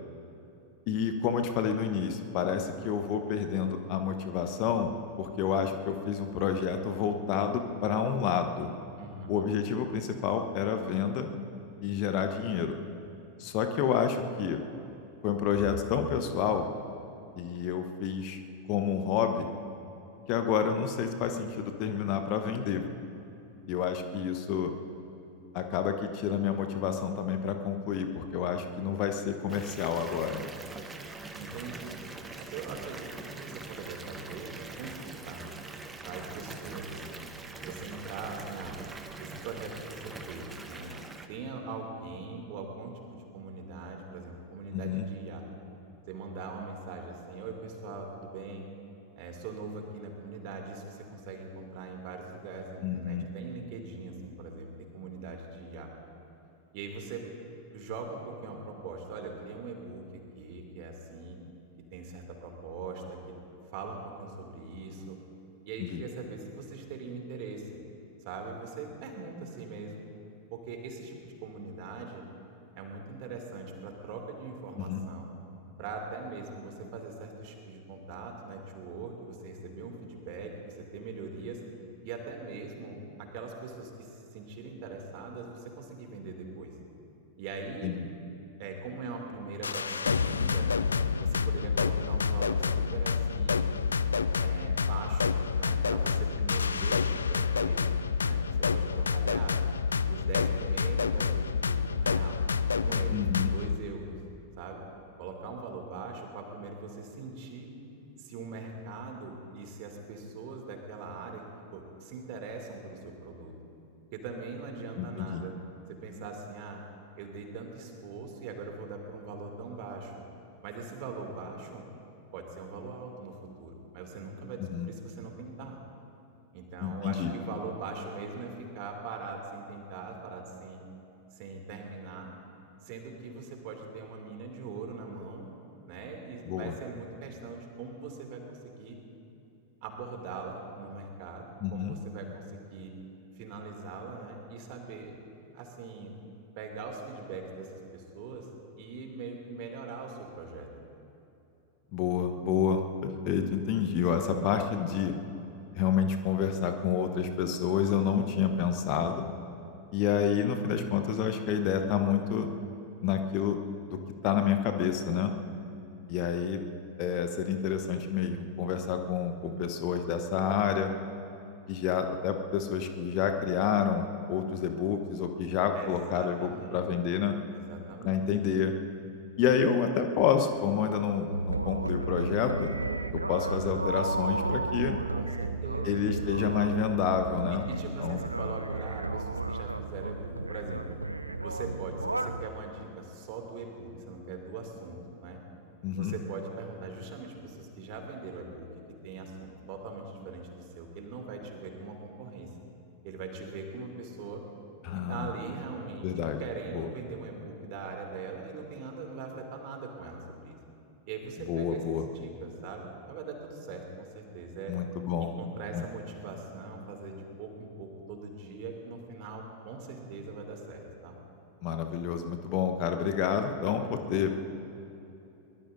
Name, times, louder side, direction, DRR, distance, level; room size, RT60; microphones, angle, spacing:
voice 1, 0.9-4.9 5.2-8.7 9.3-11.3 11.8-12.8 13.4-14.6 15.2-16.7 17.4-18.4 18.7-19.5 20.3-22.8 23.7-24.7 25.5-30.4 44.7-45.0 52.8-53.3 65.8-66.0 74.8-75.0 87.8-88.1 103.1-103.5 115.0-115.4 124.7-124.9 126.8-127.3 136.5-136.7 141.6-141.9 151.9-155.1 155.7-159.2 159.9-162.5 163.0-163.6 163.9-165.3 166.1-166.6 167.0-170.9 171.7-177.4 178.0-178.7 179.4-182.7 183.1-185.0 185.8-187.7 188.0-188.2 195.8-196.1 204.8-205.3 206.0-206.4 206.7-206.9 211.5-212.1 214.7-215.3 215.7-215.8 221.6-224.3, left 8 dB, 45° left, 7 dB, 1.1 m, -29 dB
voice 2, 9.0-9.5 31.3-32.0 32.4-35.4 36.0-37.3 37.6-38.7 39.2-40.9 41.3-45.4 46.1-48.6 49.2-54.7 54.9-55.9 56.7-57.2 57.7-60.0 60.3-61.4 61.9-63.3 63.7-65.2 65.6-67.8 68.2-70.0 70.5-72.2 72.7-75.3 75.8-81.6 82.0-86.7 87.4-87.9 88.6-90.7 91.2-93.7 94.4-95.3 95.6-97.8 98.2-99.5 100.1-102.4 102.8-104.2 104.6-104.8 105.2-107.7 108.2-113.5 114.1-115.5 115.9-116.8 117.2-120.2 120.6-121.8 122.3-125.8 126.5-130.8 131.3-132.3 132.8-135.5 135.9-139.0 139.8-142.9 143.4-145.2 145.5-146.1 146.6-148.5 148.8-150.7 175.7-176.9 177.5-178.3 185.1-186.0 187.5-191.0 191.4-195.4 196.0-198.7 199.0-202.5 203.0-204.4 205.1-206.1 206.4-210.6 211.1-214.7 215.2-221.2, right 4 dB, 45° right, 2 dB, 2.7 m, -41 dB
Water tap faucet / Bathtub (filling or washing) / Fill (with liquid), 29.5-41.3, right 3 dB, 15° right, 1.1 m, -43 dB
sound 1, 89.6-103.8, left 5 dB, 75° left, 0.4 m, -28 dB
sound 2, 181.3-192.5, right 2 dB, 85° right, 0.5 m, -33 dB
23.0 x 21.5 x 2.7 m, 2.8 s
figure-of-eight pair, 90°, 0 cm